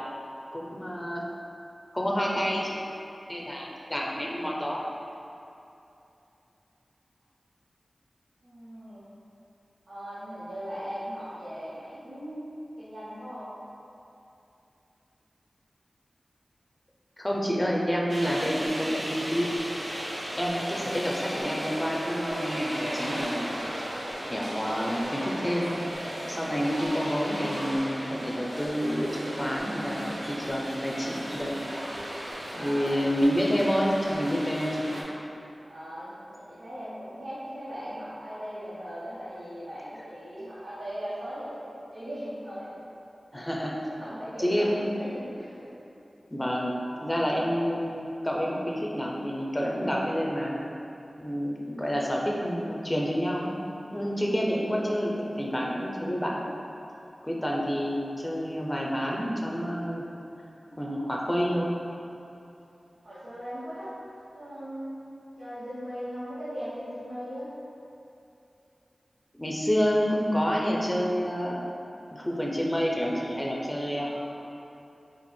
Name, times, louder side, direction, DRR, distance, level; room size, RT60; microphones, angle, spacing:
voice 1, 0.5-1.2 1.9-2.8 3.3-4.8 17.2-19.5 20.4-23.6 24.3-25.8 26.2-30.0 30.3-31.5 32.5-34.9 43.3-43.7 44.4-45.0 46.3-50.5 51.2-53.5 53.9-56.5 57.2-60.0 60.7-61.8 69.3-71.6 72.1-74.1, equal, 15° left, -2 dB, 0.6 m, -28 dB
voice 2, 8.4-9.0 9.9-12.4 12.8-13.5 32.5-33.0 35.6-42.9 43.3-43.5 43.8-44.6 45.0-45.7 63.0-64.0 64.3-65.1 65.4-67.5 74.0-74.4, equal, 85° right, -15 dB, 1.2 m, -39 dB
sound 1, 18.1-35.0, equal, 60° right, 0.8 m, -35 dB
4.3 x 2.4 x 4.3 m, 2.8 s
wide cardioid pair, 50°, 0 cm